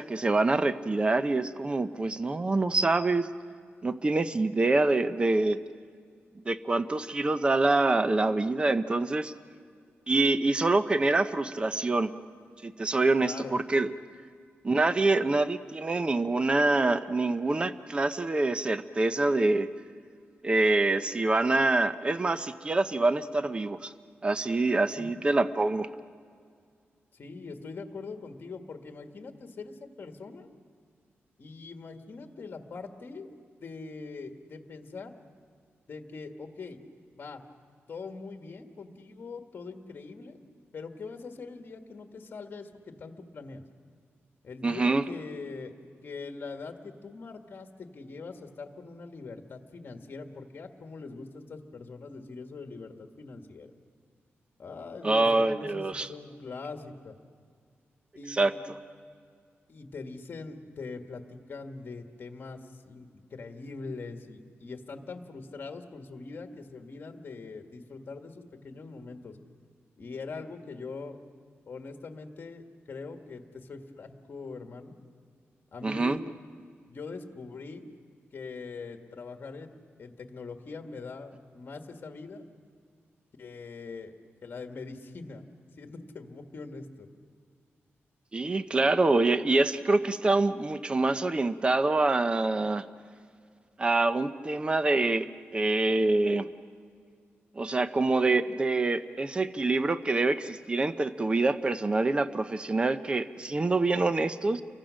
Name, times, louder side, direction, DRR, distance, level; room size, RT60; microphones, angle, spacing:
voice 1, 0.0-3.3 3.8-5.6 6.5-9.3 10.1-12.1 12.6-13.9 14.6-19.7 20.4-23.9 24.2-25.9 44.6-45.1 55.0-56.1 58.4-58.5 75.8-76.2 88.3-92.8 93.8-96.5 97.6-104.6, right 2 dB, 25° right, 11 dB, 0.7 m, -25 dB
voice 2, 13.2-13.5 25.0-25.2 27.1-30.5 31.4-33.3 33.6-35.1 35.9-36.8 37.2-37.4 37.9-40.4 40.7-43.6 44.4-45.7 46.0-53.7 54.6-57.2 58.2-58.6 59.7-69.4 70.0-71.2 71.7-75.0 75.7-76.2 76.9-77.9 78.3-82.4 83.4-85.5 85.8-87.1, left 4 dB, 45° left, 5 dB, 1.7 m, -42 dB
30.0 x 24.0 x 6.4 m, 2.2 s
wide cardioid pair, 155°, 4 cm